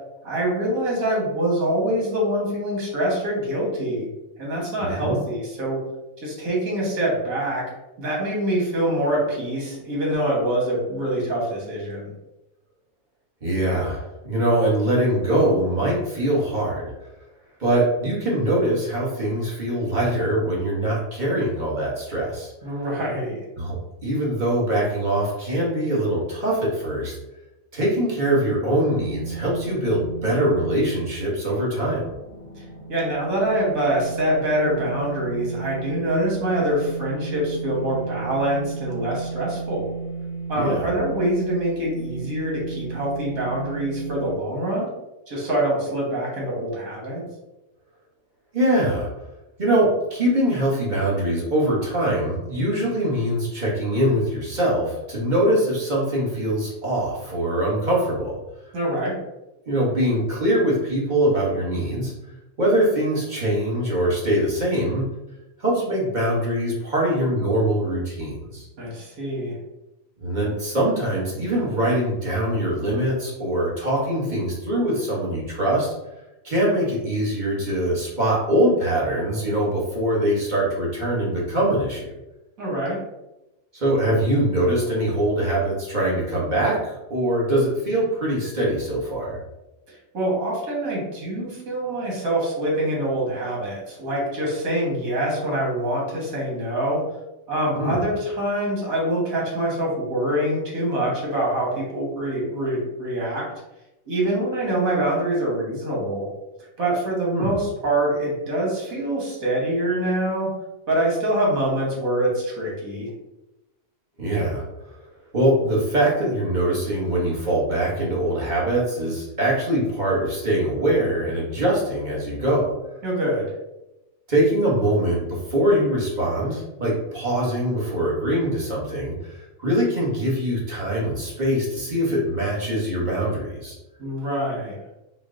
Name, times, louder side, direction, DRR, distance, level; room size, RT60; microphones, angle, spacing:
voice 1, 0.2-4.1 4.4-5.8 6.2-7.6 8.0-12.1 22.6-23.4 32.5-32.6 32.9-39.8 40.5-44.9 45.3-47.2 58.7-59.1 68.8-69.5 82.6-83.0 90.1-97.0 97.5-103.4 104.0-106.3 106.8-110.5 110.9-113.1 123.0-123.4 134.0-134.8, right 1 dB, 85° right, -3 dB, 1.8 m, -25 dB
voice 2, 4.8-5.2 13.4-16.9 17.6-22.5 23.6-23.8 24.0-27.2 27.7-32.1 40.5-40.9 48.5-49.1 49.6-58.4 59.7-62.1 62.6-65.0 65.6-68.7 70.2-75.9 76.4-82.1 83.7-89.4 97.7-98.0 107.3-107.6 114.2-114.6 115.3-122.6 124.3-133.8, right 1 dB, 35° right, -5 dB, 1.2 m, -23 dB
sound 1, 28.9-44.4, right 4 dB, 75° left, 1.2 m, -34 dB
3.9 x 2.3 x 3.7 m, 0.97 s
omnidirectional pair, 1.4 m